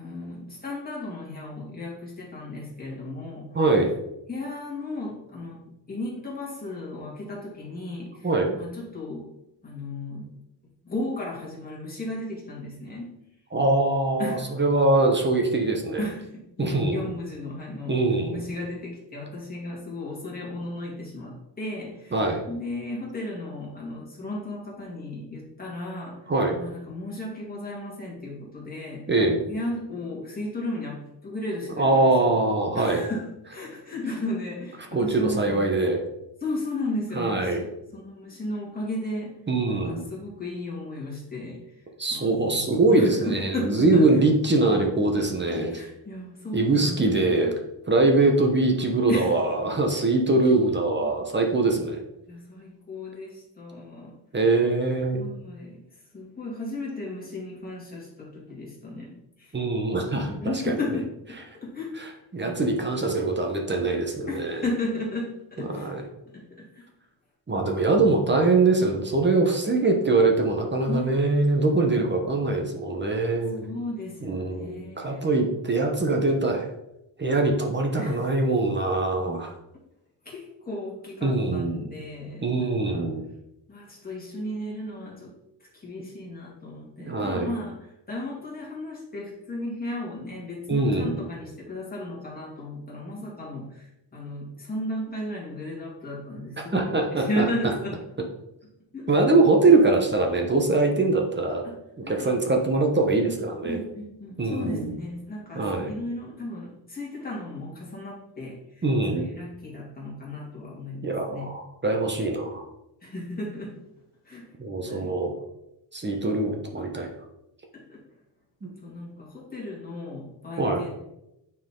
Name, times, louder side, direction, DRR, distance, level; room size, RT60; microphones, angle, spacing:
voice 1, 0.0-3.5 4.3-9.3 9.6-10.3 10.8-13.1 14.2-14.5 16.0-18.0 18.3-26.2 26.6-29.0 29.5-32.4 32.7-35.7 36.4-37.7 37.9-39.3 39.7-41.8 42.1-44.1 45.2-47.5 49.1-49.3 52.3-54.2 55.1-55.8 56.1-59.1 59.4-59.6 60.4-62.1 62.4-62.7 64.3-65.9 66.3-66.9 70.9-71.2 73.2-75.3 78.0-78.3 80.2-83.0 83.7-85.3 85.6-98.0 98.9-99.0 101.6-101.7 102.0-102.4 103.6-108.8 109.1-111.5 113.0-113.8 114.2-114.5 114.8-115.1 117.9-118.0 118.6-120.9, left 1 dB, 20° left, -5 dB, 2.6 m, -35 dB
voice 2, 3.5-3.9 8.2-8.5 13.5-16.0 16.6-17.1 17.9-18.4 22.1-22.4 26.3-26.6 29.1-29.4 31.8-33.1 34.9-36.0 37.1-37.6 39.5-40.0 42.0-45.7 46.5-47.5 47.9-52.0 54.3-55.2 59.5-60.4 60.6-60.8 62.3-64.6 65.6-66.0 67.5-73.6 74.2-76.7 77.2-79.5 81.2-81.8 82.4-83.2 87.1-87.5 90.7-91.2 96.7-97.4 99.1-101.6 102.1-103.8 104.4-105.0 105.5-105.9 108.8-109.3 111.0-112.6 114.6-115.3 115.9-117.1 120.6-120.8, right 2 dB, 25° right, 2 dB, 1.0 m, -23 dB
9.2 x 4.7 x 3.8 m, 0.86 s
wide cardioid pair, 155°, 45 cm